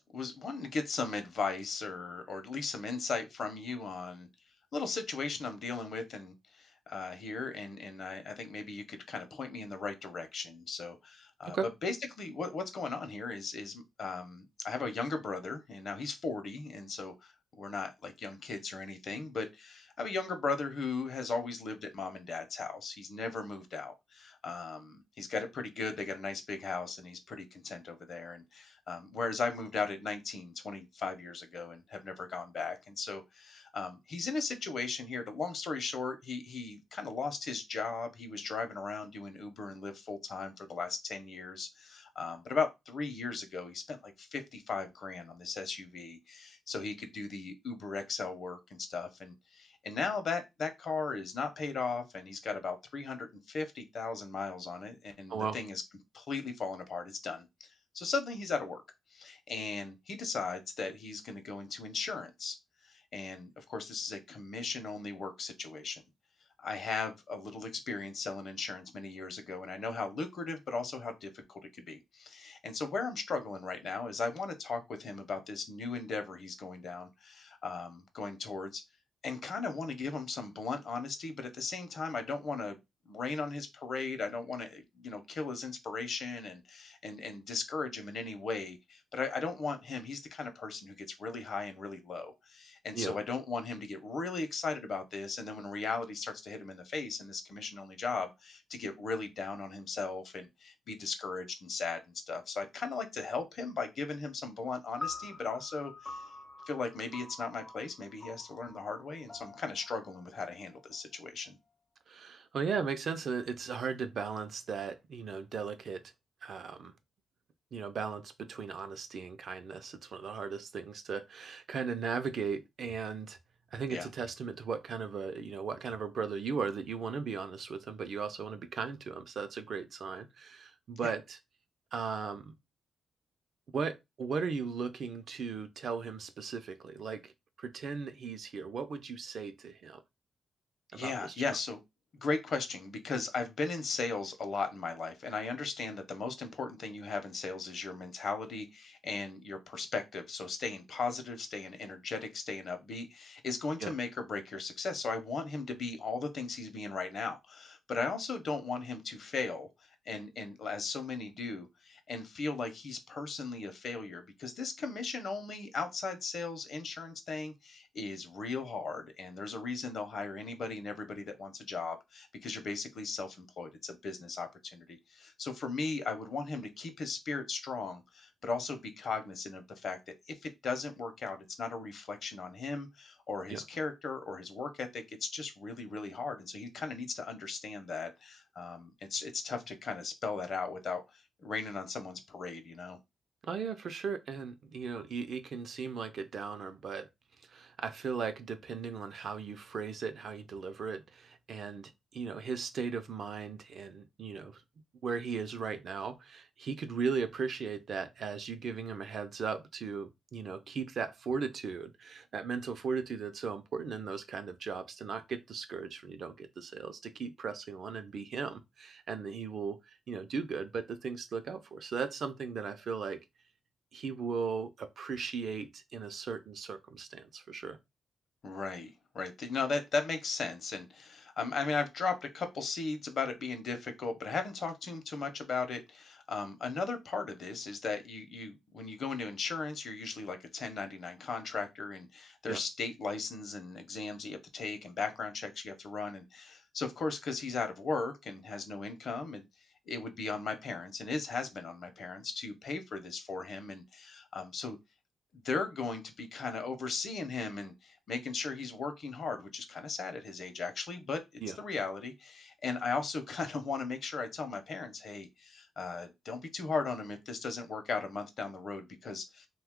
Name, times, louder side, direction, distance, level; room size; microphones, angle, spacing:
voice 1, 0.1-4.3 4.7-55.8 56.1-57.7 57.9-58.8 59.1-66.0 66.6-78.8 79.2-82.8 83.1-106.2 106.7-111.6 123.9-124.1 131.0-131.1 140.9-141.8 142.1-159.7 160.1-180.0 180.3-193.0 228.4-249.5 249.9-254.8 255.3-261.2 261.6-269.5, left 4 dB, 60° left, 0.7 m, -37 dB
sound 1, 105.0-111.5, left 3 dB, 15° left, 0.3 m, -47 dB
voice 2, 112.1-116.0 116.4-116.9 117.7-123.4 123.7-131.4 131.9-132.5 133.7-137.3 137.6-140.0 140.9-141.3 153.8-153.9 183.5-183.6 193.5-197.1 197.5-204.6 205.0-223.2 223.9-227.8 242.5-242.6 261.4-261.6, right 5 dB, 65° right, 0.5 m, -37 dB
2.7 x 2.3 x 3.5 m
cardioid pair, 100°, 0 cm